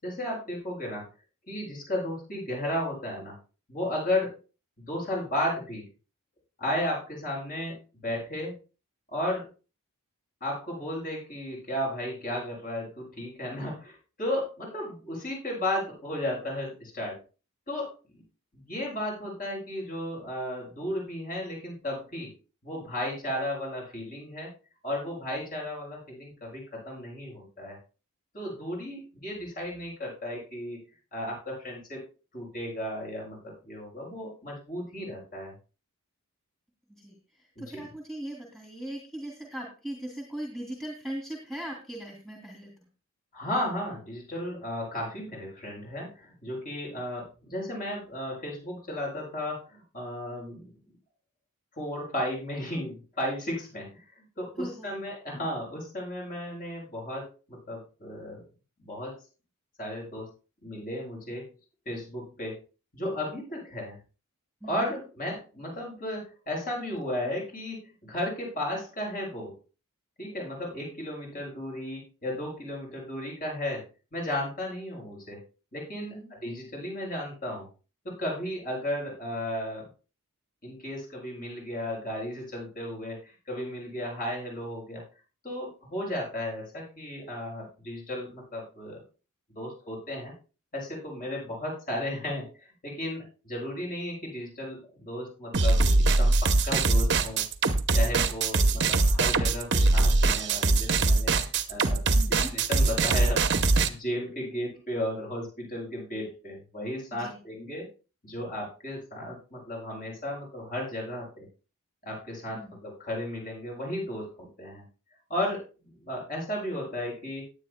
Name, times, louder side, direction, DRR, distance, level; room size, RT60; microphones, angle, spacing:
voice 1, 0.0-1.0 1.5-3.4 3.7-4.4 4.9-5.9 6.6-7.8 8.0-8.6 9.1-9.5 10.4-17.2 17.7-17.9 18.5-22.3 22.6-24.5 24.8-27.8 28.3-30.8 31.1-32.0 32.3-35.5 37.6-37.9 43.3-50.7 51.8-58.4 58.8-59.2 59.8-60.2 60.6-61.5 61.9-62.5 62.9-64.0 64.6-69.5 70.2-73.8 74.1-75.4 75.7-77.7 78.0-79.8 80.6-85.0 85.4-89.0 89.5-90.3 90.7-97.4 97.9-101.3 101.7-103.4 103.9-107.9 108.2-111.5 112.0-114.8 115.3-117.5, left 1 dB, 40° left, -2 dB, 7.7 m, -34 dB
voice 2, 36.9-42.7 54.5-55.0 64.6-65.0 76.0-76.3 102.1-102.5 107.1-107.4 112.5-112.7, right 1 dB, ahead, 0 dB, 2.8 m, -39 dB
sound 1, 95.5-103.9, right 3 dB, 50° right, 1.0 m, -22 dB
17.5 x 10.0 x 2.3 m, 0.34 s
head